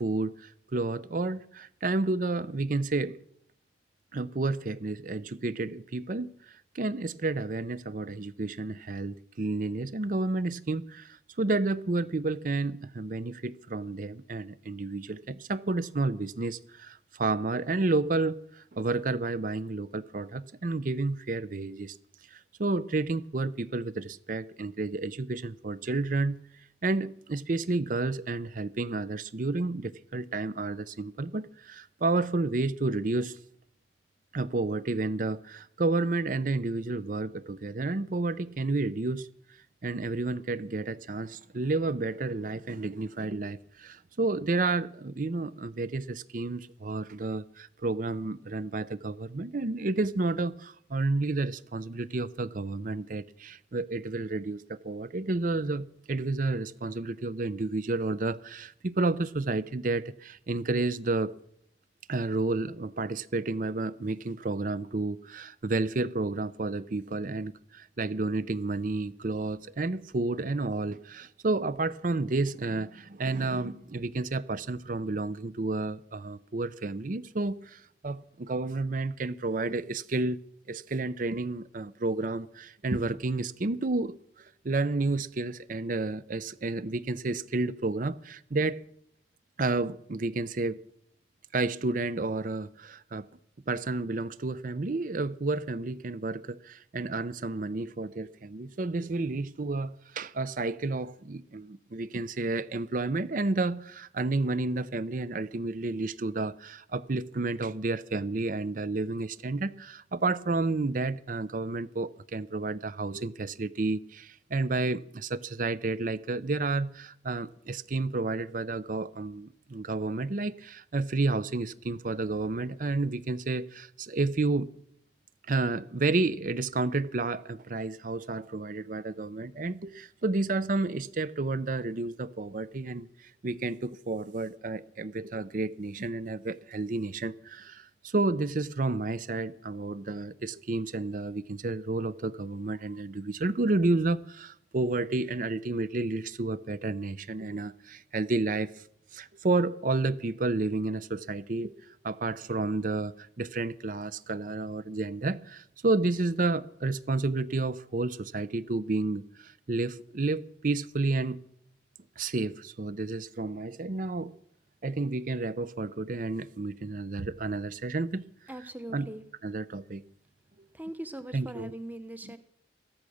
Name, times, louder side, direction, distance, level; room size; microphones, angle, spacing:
voice 1, 0.0-3.2 4.1-22.0 22.3-26.4 26.8-33.4 34.3-39.3 39.8-61.3 62.1-80.4 80.7-88.8 89.6-90.8 91.5-93.3 93.7-124.7 125.5-148.8 149.1-161.4 162.2-164.3 164.8-169.1 169.4-170.0 171.3-171.7 172.2-172.3, right 3 dB, 45° right, 0.6 m, -31 dB
voice 2, 168.5-169.2 170.7-172.4, right 1 dB, 10° right, 1.0 m, -40 dB
15.5 x 13.5 x 6.3 m
head